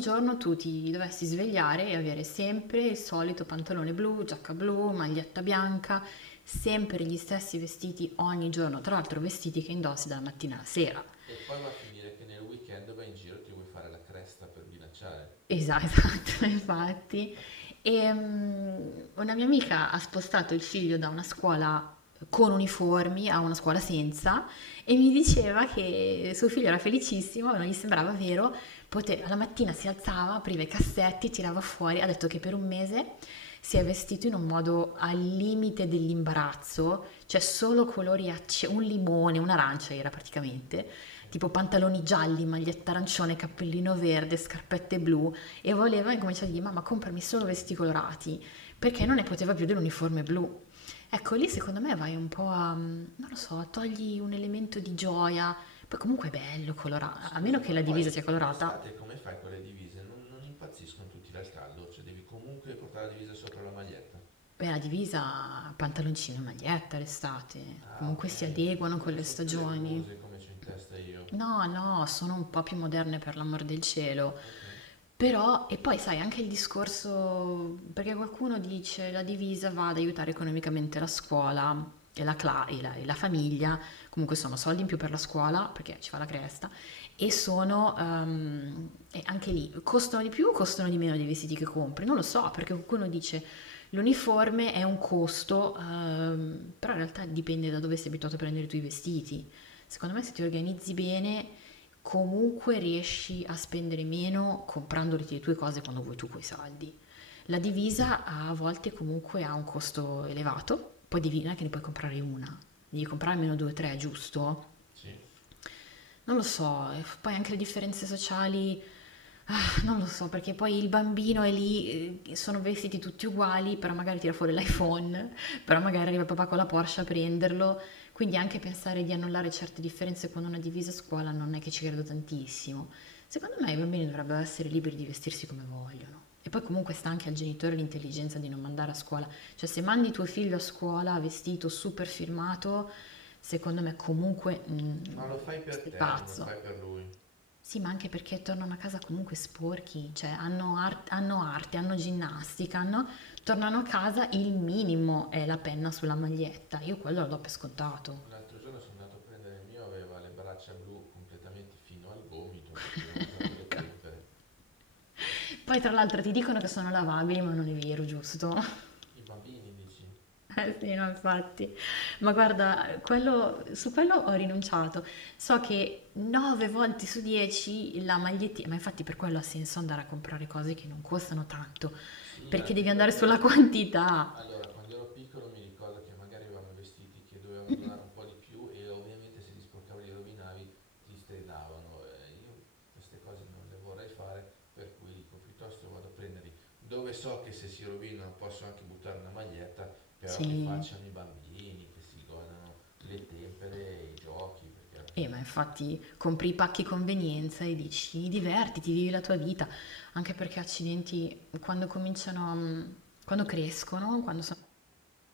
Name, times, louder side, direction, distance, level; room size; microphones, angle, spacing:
voice 1, 0.0-11.0 11.3-11.5 15.5-21.8 22.3-50.5 50.8-55.6 55.9-58.7 64.6-70.0 71.3-74.9 75.2-81.9 82.2-99.4 100.0-101.6 102.0-106.9 107.5-110.8 111.1-112.6 112.9-114.6 115.6-115.8 116.3-118.8 119.5-132.9 133.3-136.0 136.5-143.1 143.5-145.2 146.0-146.5 147.7-158.2 162.7-163.9 165.2-168.8 170.5-184.3 187.7-187.9 200.4-200.8 205.2-211.3 211.6-213.0 213.3-214.5, left 3 dB, 75° left, 1.4 m, -30 dB
voice 2, 11.3-15.3 16.3-16.5 16.8-17.5 41.1-41.4 57.2-64.2 67.8-71.3 74.4-74.8 114.9-115.2 145.0-147.1 158.2-164.2 169.1-170.2 182.2-183.5 184.3-192.6 192.9-205.3, right 1 dB, 85° right, 6.3 m, -46 dB
18.0 x 13.5 x 2.7 m
head